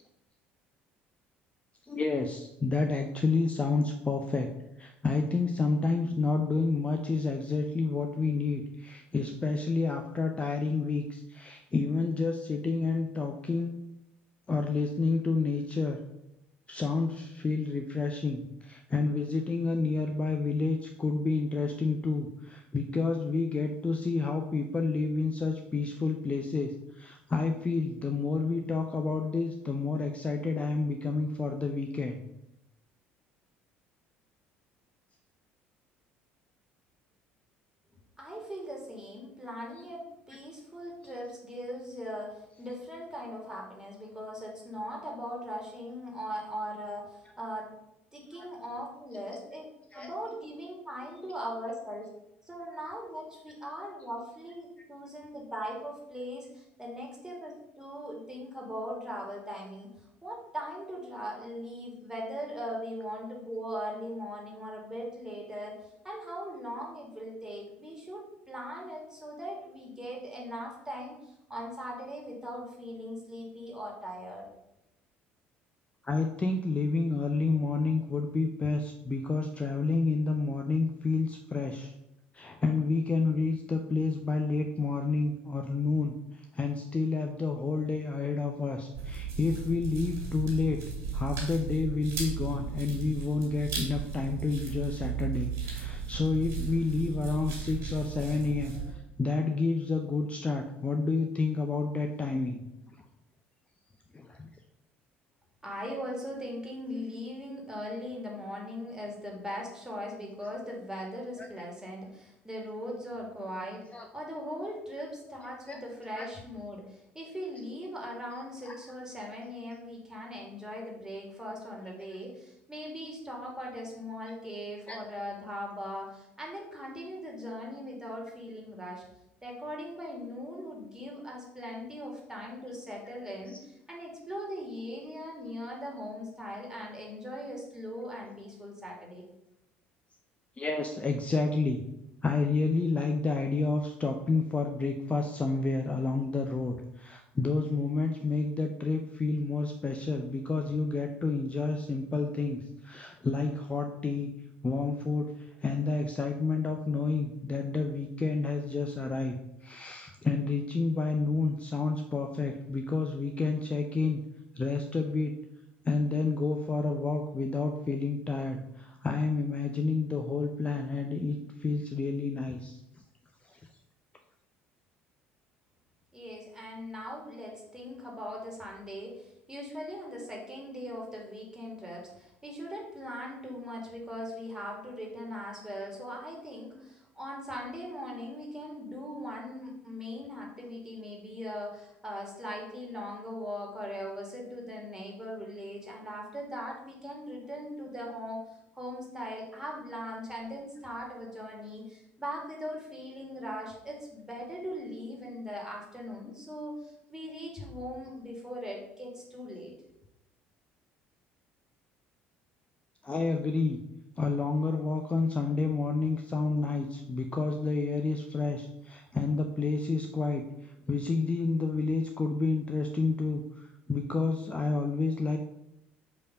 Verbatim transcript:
Yes, that actually sounds perfect. I think sometimes not doing much is exactly what we need, especially after tiring weeks. Even just sitting and talking or listening to nature sounds feel refreshing. And visiting a nearby village could be interesting too, because we get to see how people live in such peaceful places. I feel the more we talk about this, the more excited I am becoming for the weekend. I feel the same. Planning a peaceful trips gives a different kind of happiness because it's not about rushing or, or uh, uh, ticking off the list. It's about giving time to ourselves. So now that we are roughly choosing the type of place, the next step is to think about travel timing. What time to tra- leave, whether uh, we want to go early morning or a bit later, and how long it will take. We should plan it so that we get enough time on Saturday without feeling sleepy or tired. I think leaving early morning would be best because traveling in the morning feels fresh and we can reach the place by late morning or noon and still have the whole day ahead of us. If we leave too late, half the day will be gone and we won't get enough time to enjoy Saturday. So if we leave around six or seven a m, that gives a good start. What do you think about that timing? I also thinking leaving early in the morning is the best choice because the weather is pleasant, the roads are quiet, or the whole trip starts with a fresh mood. If we leave around six or seven a m, we can enjoy the breakfast on the way, maybe stop at a small cave or a dhaba, and then continue the journey without feeling rushed. Recording by noon would give us plenty of time to settle in and explore the area near the home style and enjoy a slow and peaceful Saturday. Yes, exactly. I really like the idea of stopping for breakfast somewhere along the road. Those moments make the trip feel more special because you get to enjoy simple things like hot tea, warm food, and the excitement of knowing that the weekend has just arrived. And reaching by noon sounds perfect because we can check in, rest a bit, and then go for a walk without feeling tired. I am imagining the whole plan and it feels really nice. Yes, and now let's think about the Sunday. Usually, on the second day of the weekend trips, we shouldn't plan too much because we have to return as well. So, I think on Sunday morning, we can do one main activity, maybe a, a slightly longer walk or a visit to the neighbor village. And after that, we can return to the home, home style, have lunch, and then start our journey back without feeling rushed. It's better to leave in the afternoon so we reach home before it gets too late. I agree. A longer walk on Sunday morning sound nice because the air is fresh and the place is quiet. Visiting the village could be interesting too because I always like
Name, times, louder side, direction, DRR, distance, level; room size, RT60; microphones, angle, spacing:
voice 1, 1.9-4.5 4.8-13.8 14.5-16.0 16.7-32.2 48.4-48.5 49.9-50.1 76.0-81.9 82.3-90.8 91.1-102.6 104.1-104.5 111.4-111.5 113.9-114.1 115.7-115.8 116.2-116.3 118.6-118.7 124.9-125.0 133.5-133.6 140.6-141.8 142.2-154.3 154.6-164.2 164.6-165.4 165.8-172.8 173.5-173.6 213.0-213.8 214.2-225.4, left 3 dB, 20° left, 4 dB, 0.6 m, -30 dB
voice 2, 38.2-47.7 48.1-49.7 49.9-52.1 52.4-65.8 66.0-74.5 105.6-129.0 129.4-139.2 176.1-209.7, equal, 10° right, -2 dB, 2.3 m, -40 dB
sound 1, 88.9-98.9, right 6 dB, 50° right, 2.5 m, -36 dB
5.1 x 4.2 x 5.4 m, 0.84 s
figure-of-eight pair, 55°, 6 cm